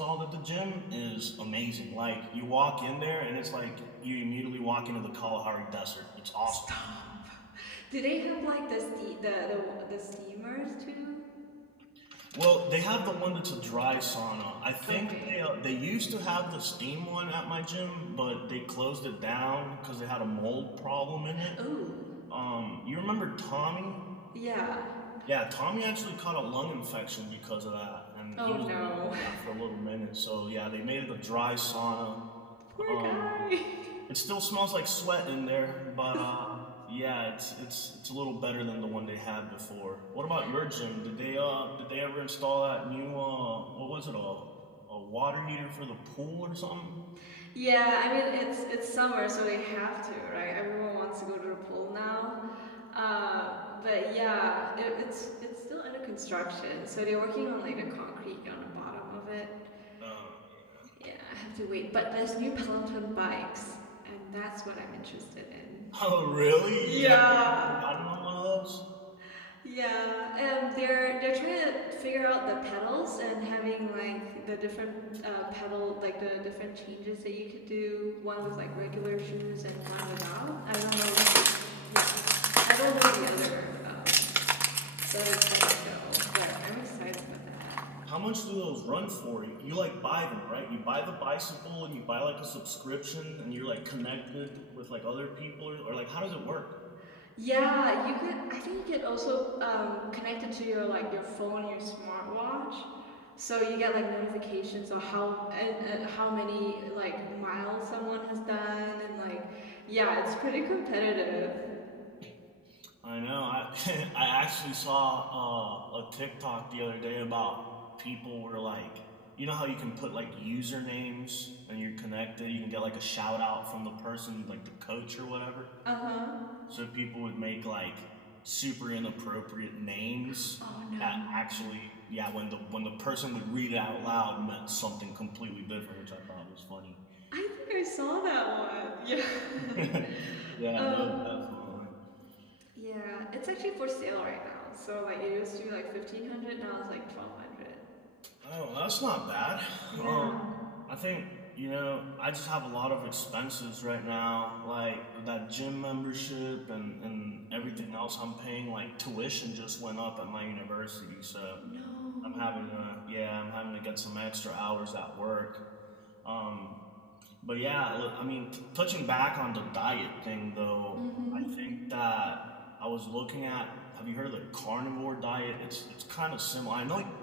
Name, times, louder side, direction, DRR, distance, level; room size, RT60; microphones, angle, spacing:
voice 1, 0.0-3.8 4.0-6.7 12.0-21.6 22.3-24.0 25.3-28.7 29.0-32.2 32.9-33.3 34.1-44.4 44.9-47.0 60.0-60.9 65.9-67.2 67.7-68.8 88.1-96.7 112.2-112.3 113.0-117.6 118.0-118.9 119.4-125.7 126.7-128.0 128.4-130.6 131.0-137.0 139.6-141.9 148.4-150.4 150.9-151.3 151.6-161.6 162.2-165.6 166.2-166.8 167.4-171.0 171.3-172.4 172.8-177.0, right 2 dB, 25° right, 1 dB, 1.5 m, -35 dB
voice 2, 6.7-11.2 14.9-15.3 21.4-22.1 24.3-24.9 25.2-25.3 28.4-29.5 32.8-33.9 47.2-59.5 60.1-60.2 61.0-63.7 64.0-65.9 66.9-67.7 69.2-81.4 81.9-82.3 82.7-84.3 84.5-87.8 97.1-111.6 125.9-126.3 130.3-131.6 137.3-139.9 140.1-141.1 142.8-147.8 149.9-150.5 157.5-158.0 161.6-162.6 171.0-171.5, equal, 45° right, -3 dB, 3.7 m, -33 dB
sound 1, 78.4-85.8 86.1-88.3, right 2 dB, 10° right, 0.6 m, -29 dB
29.0 x 12.5 x 8.6 m, 2.6 s
head